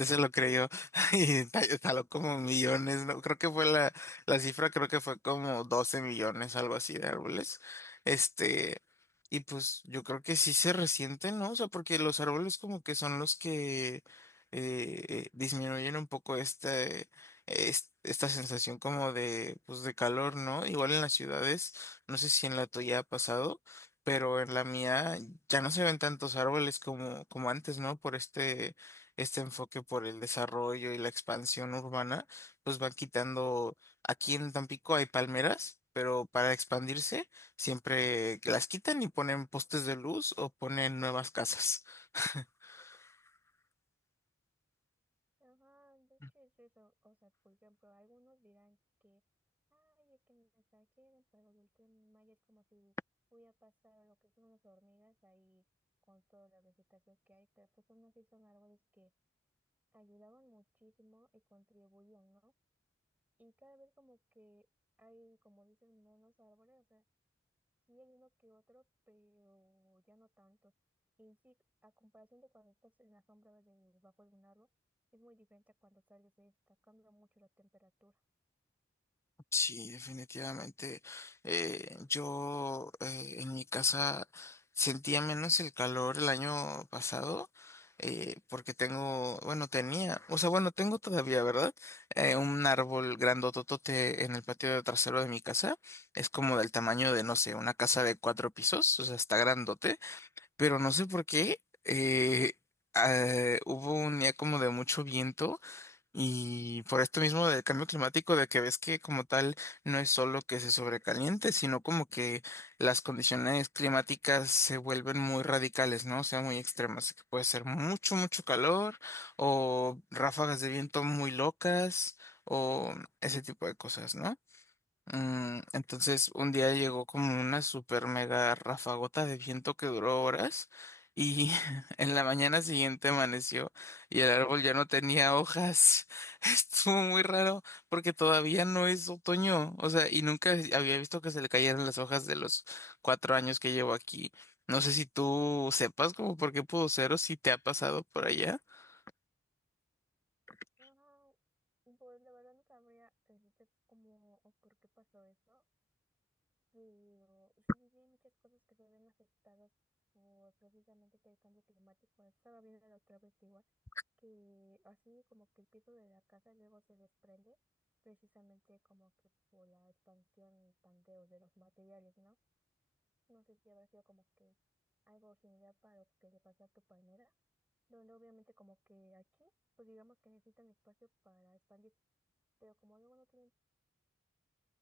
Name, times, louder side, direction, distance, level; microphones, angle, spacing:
voice 1, 0.0-8.8 9.3-33.7 34.2-43.1 79.5-101.6 101.8-102.5 102.9-124.4 125.1-149.0, left 2 dB, 15° left, 0.5 m, -32 dB
voice 2, 45.4-49.2 49.7-53.0 53.3-55.6 56.1-59.1 59.9-62.5 63.4-64.7 65.0-67.0 67.9-70.7 71.2-74.7 75.1-78.2 150.8-151.4 151.9-155.7 156.7-159.7 160.1-163.6 164.2-167.6 168.0-169.1 169.5-172.4 173.3-174.5 175.1-177.3 177.9-179.5 179.8-181.9 182.6-183.5, equal, 10° right, 7.6 m, -65 dB
head